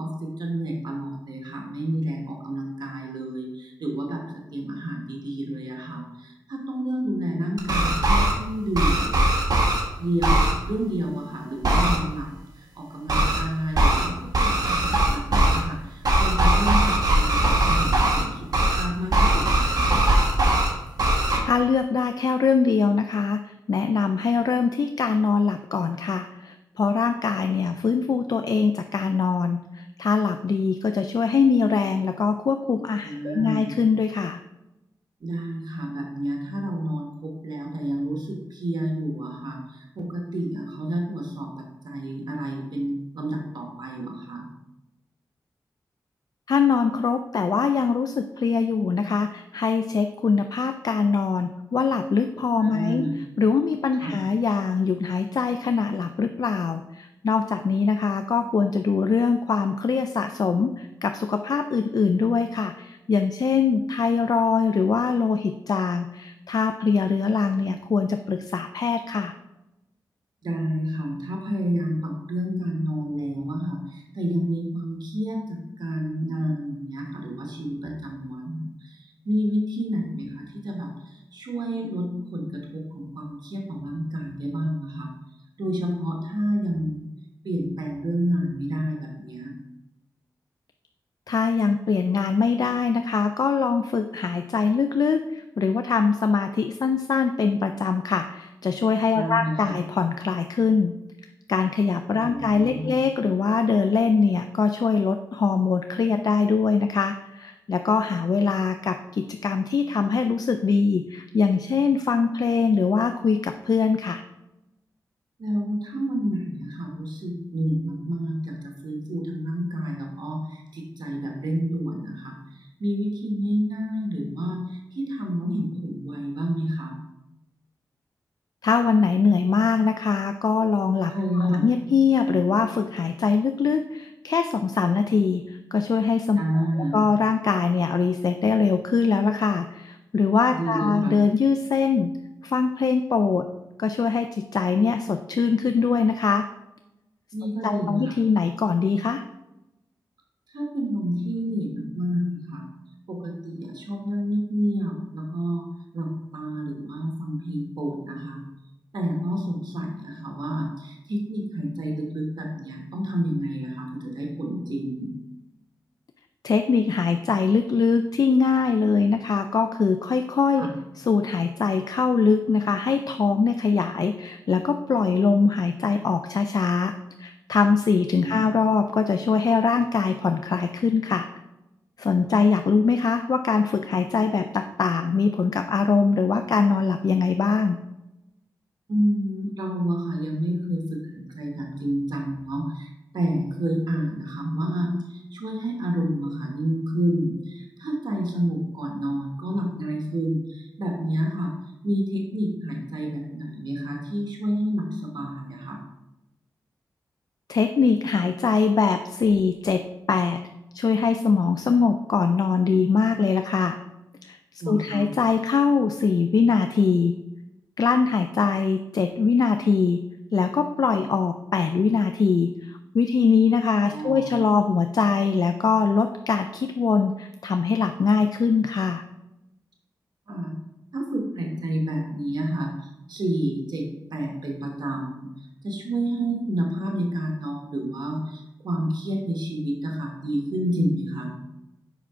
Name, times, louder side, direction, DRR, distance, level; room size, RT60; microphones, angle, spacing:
voice 1, 0.0-9.1 10.0-19.9 33.0-33.7 35.2-44.5 52.6-53.2 54.0-54.2 70.4-85.1 85.6-87.1 87.4-89.5 99.1-99.8 102.1-103.0 115.4-127.0 131.1-131.8 136.3-137.0 140.5-141.2 147.3-148.2 150.5-152.7 153.1-155.7 155.9-158.4 158.9-165.2 170.6-170.7 178.2-178.4 188.9-205.8 214.6-215.1 223.9-224.3 230.3-230.5 230.9-235.3 235.6-241.4, equal, 80° right, 1 dB, 1.2 m, -29 dB
sound 1, 7.6-8.3 8.7-9.8 10.2-10.5 11.6-12.0 13.1-13.4 13.7-14.1 14.3-15.6 16.0-18.2 18.5-18.8 19.1-20.7 21.0-21.4, right 1 dB, 65° right, 1.8 m, -20 dB
voice 2, 21.4-34.4 46.5-53.0 53.4-69.3 91.3-100.9 101.5-114.2 128.6-131.1 131.4-136.4 136.9-142.1 142.4-143.5 143.8-146.4 147.6-149.2 166.4-170.7 171.0-176.9 177.2-181.3 182.0-187.8 207.5-210.4 210.7-213.8 214.2-214.4 214.7-217.1 217.8-220.0 220.3-229.0, left 5 dB, 60° left, 8 dB, 0.4 m, -22 dB
7.1 x 5.6 x 3.6 m, 0.94 s
wide cardioid pair, 80°, 7 cm